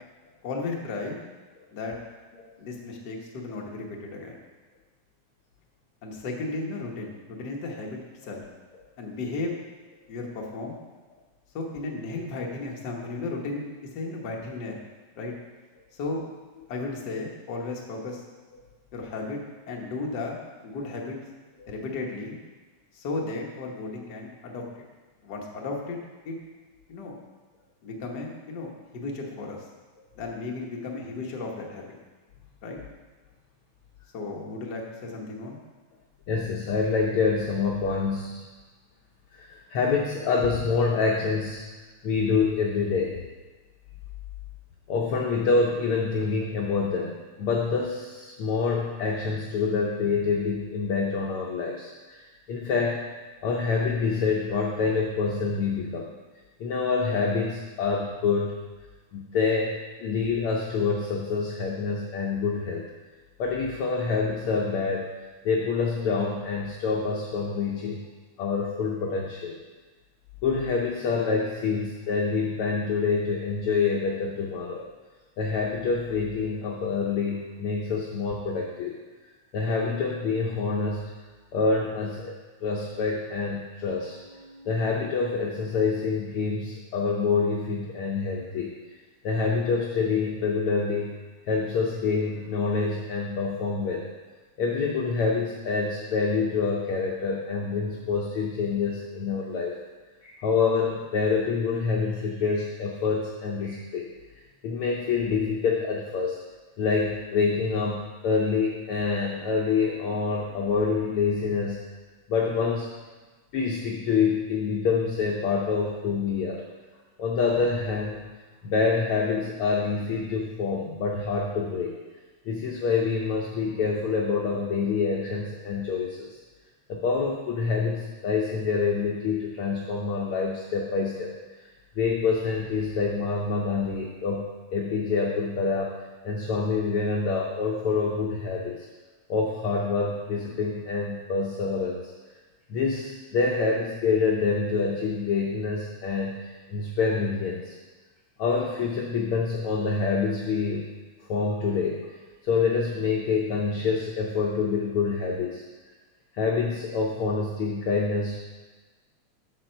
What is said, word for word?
always try that this mistake should not be repeated again. And second is the routine. Routine is the habit itself. And behave your perform. So in a nail biting example, you know, routine is a biting nail, right? So I would say always focus your habit and do the good habits repeatedly so that our body can adopt it. Once adopted, it you know become a you know habitual for us. Then we will become a habitual of that habit, right? So would you like to say something more? Yes, yes, I'd like to add some more points. Habits are the small actions we do every day, often without even thinking about them. But the small actions together create a big impact on our lives. In fact, our habit decide what kind of person we become. In our habits are good, they lead us towards success, happiness, and good health. But if our habits are bad, they pull us down and stop us from reaching our full potential. Good habits are like seeds that we plant today to enjoy a better tomorrow. The habit of waking up early makes us more productive. The habit of being honest earns us respect and trust. The habit of exercising keeps our body fit and healthy. The habit of studying regularly helps us gain knowledge and perform well. Every good habit adds value to our character and brings positive changes in our life. However, developing good habits requires efforts and discipline. It may feel difficult at first, like waking up early and early or avoiding laziness, but once we stick to it, it becomes a part of who we are. On the other hand, bad habits are easy to form but hard to break. This is why we must be careful about our daily actions and choices. The power of good habits lies in their ability to transform our lives step by step. Great personalities like Mahatma Gandhi, doctor A P J Abdul Kalam, and Swami Vivekananda all follow good habits of hard work, discipline, and perseverance. This, their habits guided them to achieve greatness and inspire millions. Our future depends on the habits we form today. So let us make a conscious effort to build good habits. Habits of honesty, kindness,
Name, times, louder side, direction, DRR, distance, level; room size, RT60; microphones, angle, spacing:
voice 1, 0.4-1.2 1.7-2.0 2.6-4.4 6.0-8.4 9.0-9.6 10.1-10.8 11.5-13.7 13.9-14.8 15.1-15.3 15.9-16.2 16.7-18.2 18.9-19.4 19.7-21.2 21.7-22.4 22.9-24.8 25.2-26.0 26.2-26.4 26.9-27.2 27.8-29.6 30.1-31.8 32.6-32.8 34.1-35.6, left 3 dB, 55° left, -1 dB, 1.2 m, -34 dB
voice 2, 36.3-38.4 39.4-41.6 42.0-43.2 44.9-53.0 53.4-56.1 56.6-58.6 59.1-62.9 63.4-65.0 65.4-68.0 68.4-69.6 70.4-74.9 75.4-78.9 79.5-81.1 81.5-88.7 89.2-91.1 91.4-94.1 94.6-99.8 100.2-104.1 104.6-106.4 106.8-111.8 112.3-112.9 113.5-116.6 117.2-118.3 118.6-122.0 122.4-126.4 126.9-131.3 132.0-135.9 136.2-138.9 139.3-142.1 142.7-147.8 148.4-150.9 151.3-152.0 152.4-155.6 156.3-158.4, left 4 dB, 75° left, -1 dB, 1.3 m, -26 dB
8.9 x 4.2 x 6.6 m, 1.3 s
omnidirectional pair, 3.3 m